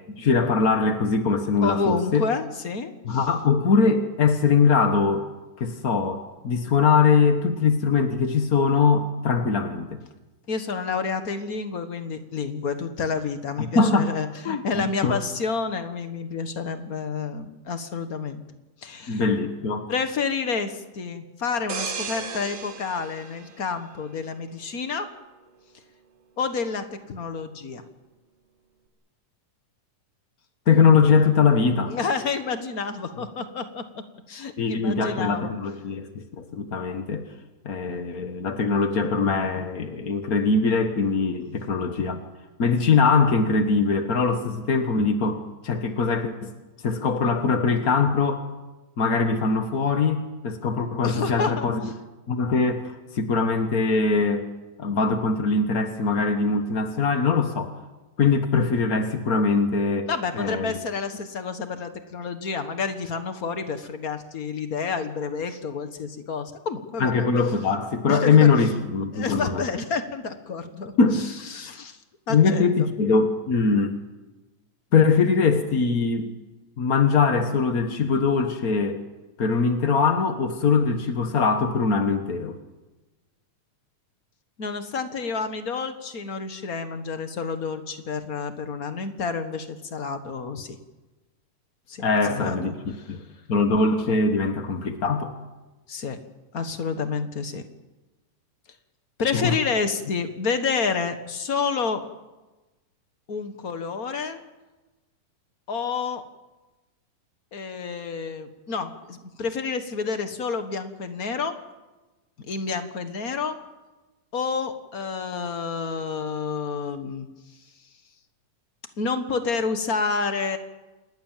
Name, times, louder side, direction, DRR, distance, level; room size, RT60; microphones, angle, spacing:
voice 1, 0.2-2.3 3.0-5.3 5.6-10.0 13.6-14.1 14.4-15.2 19.1-19.9 30.7-32.0 34.6-37.2 37.6-42.2 42.6-46.5 46.8-48.4 49.0-51.9 52.3-54.4 54.8-57.8 58.2-60.1 60.3-60.8 67.0-69.6 71.0-71.3 72.3-74.0 74.9-76.4 76.8-79.0 79.4-82.6 92.0-93.2 93.5-95.3 99.3-99.5, left 5 dB, 65° left, 7 dB, 0.8 m, -22 dB
voice 2, 1.6-3.2 10.5-18.4 18.8-19.2 19.9-25.1 26.4-27.8 31.9-33.8 34.3-35.5 41.5-41.6 51.0-51.7 60.1-67.1 68.1-68.5 69.1-70.9 71.5-72.0 72.3-72.9 84.6-90.8 91.9-92.0 92.3-93.1 95.9-96.2 96.5-97.6 99.2-102.0 103.3-104.4 105.7-106.2 107.5-111.6 112.5-113.6 114.3-117.3 119.0-120.6, left 5 dB, 45° left, 8 dB, 1.1 m, -29 dB
sound 1, 21.7-24.4 24.8-25.1, right 5 dB, 65° right, 4.1 m, -35 dB
27.5 x 20.5 x 7.5 m, 1.1 s
omnidirectional pair, 3.9 m